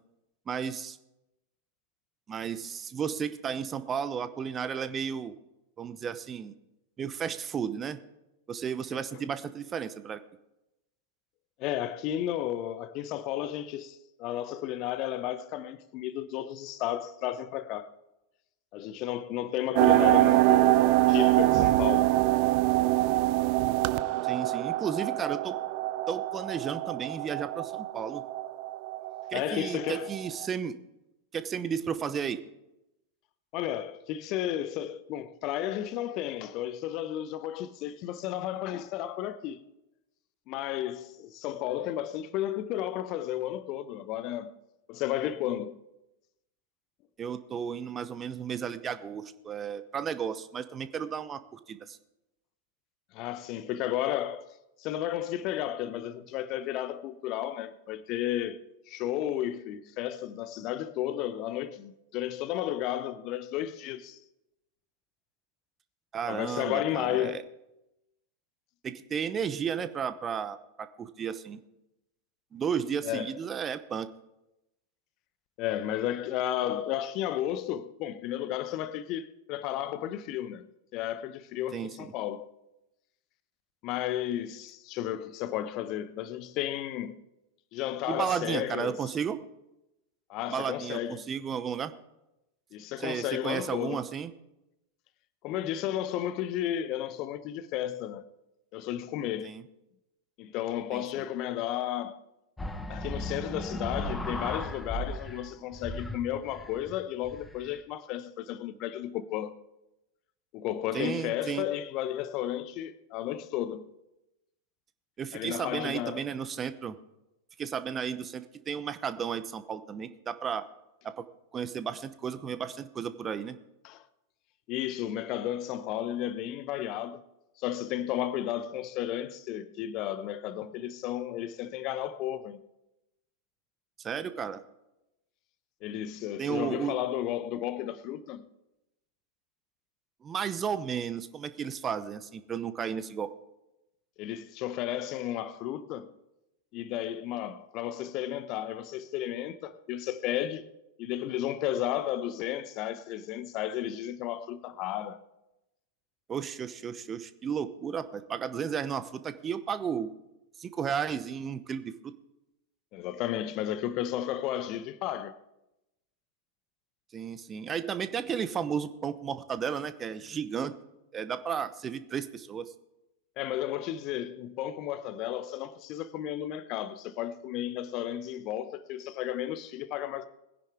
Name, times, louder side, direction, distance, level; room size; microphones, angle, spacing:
voice 1, 0.5-1.0 2.3-5.3 5.8-6.5 7.0-8.0 8.5-10.2 24.2-25.6 26.1-28.2 29.3-30.8 31.3-32.4 47.2-52.0 66.1-67.4 68.8-71.6 72.5-74.1 81.7-82.1 88.1-89.4 90.5-91.9 93.0-94.3 99.4-99.6 100.9-101.3 110.9-111.7 115.2-117.0 117.6-120.6 121.0-121.3 121.5-123.6 134.0-134.6 136.4-136.9 140.2-143.3 156.3-160.1 160.6-162.1 167.1-170.8 171.1-172.7, right 7 dB, 25° right, 0.9 m, -33 dB
voice 2, 11.6-17.9 18.7-22.2 29.3-30.2 33.5-39.6 40.5-44.5 44.9-45.7 53.1-54.5 54.8-58.6 58.9-64.2 66.2-67.5 73.0-73.3 75.6-80.6 80.9-82.5 83.8-87.2 87.7-89.0 90.3-91.3 92.7-94.0 95.4-98.3 98.7-99.6 100.4-102.2 102.9-109.6 110.5-113.9 115.3-116.3 123.8-124.0 124.7-127.2 127.6-132.6 135.8-138.4 144.2-146.1 146.7-150.6 151.0-155.2 162.9-165.4 173.4-180.3, left 12 dB, 40° left, 0.9 m, -33 dB
sound 1, 19.8-30.5, right 17 dB, 45° right, 0.5 m, -25 dB
sound 2, 102.6-105.5 105.7-107.8, left 1 dB, 10° left, 1.3 m, -36 dB
21.0 x 10.5 x 3.6 m
figure-of-eight pair, 90°, 0 cm